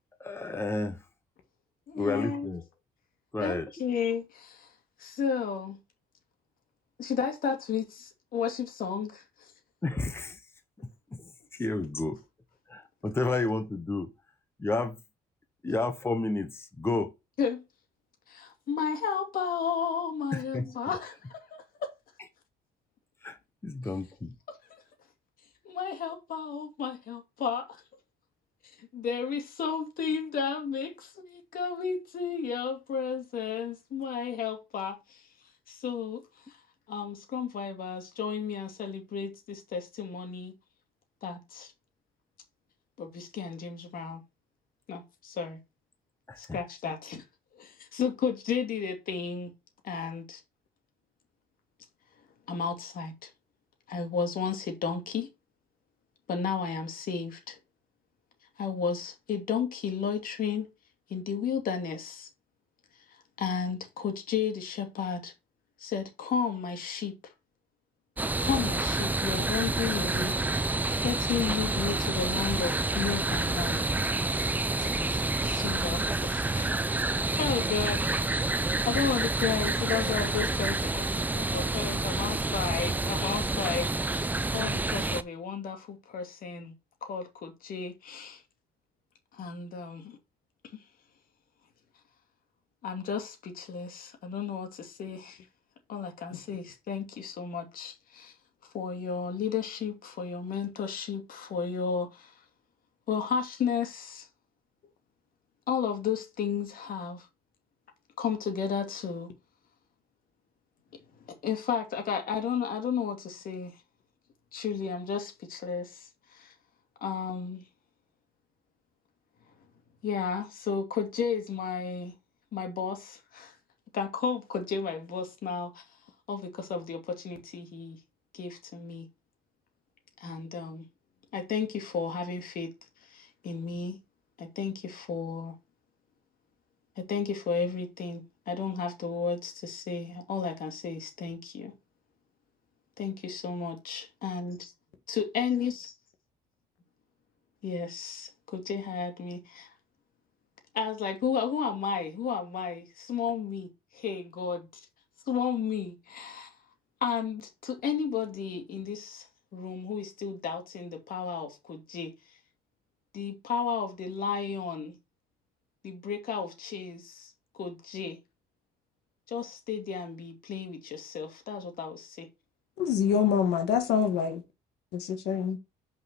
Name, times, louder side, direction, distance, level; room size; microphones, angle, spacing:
voice 1, 0.2-1.0 1.9-2.6 3.3-3.7 9.8-10.4 10.8-12.2 12.7-14.1 14.6-15.0 15.6-17.1 20.3-20.8 23.2-23.4 23.6-24.4 46.3-46.6, left 2 dB, 15° left, 1.0 m, -31 dB
voice 2, 1.9-2.5 3.4-4.7 5.0-5.8 7.0-9.5 17.4-17.6 18.3-21.6 24.5-24.8 25.6-27.8 28.8-35.2 35.7-36.2 36.9-40.5 41.2-41.7 43.0-44.2 44.9-45.6 46.4-47.2 47.5-49.5 49.8-50.4 52.5-53.3 53.9-55.3 56.3-57.6 58.6-60.7 61.1-62.3 63.4-65.3 65.8-67.1 68.4-70.4 71.0-73.8 75.4-76.7 77.4-86.7 87.0-88.4 89.3-90.2 92.8-95.4 95.9-98.3 98.7-102.3 103.1-104.3 105.7-107.3 108.2-109.3 111.2-113.7 114.5-116.5 117.0-117.6 120.0-122.1 122.5-123.6 123.9-125.8 126.3-128.0 128.3-129.1 130.2-130.8 131.3-132.7 133.0-134.0 134.4-135.5 137.0-141.7 143.0-144.7 145.1-145.9 147.6-149.7 150.7-153.7 153.9-154.7 155.3-156.5 157.0-159.3 159.5-162.1 163.1-164.9 165.8-167.3 167.6-168.2 169.3-172.3, left 6 dB, 60° left, 2.6 m, -33 dB
sound 1, 68.2-85.2, right 2 dB, 10° right, 0.6 m, -28 dB
voice 3, 172.8-174.4 174.9-175.6, left 7 dB, 80° left, 1.8 m, -26 dB
5.5 x 5.5 x 6.2 m
cardioid pair, 110°, 17 cm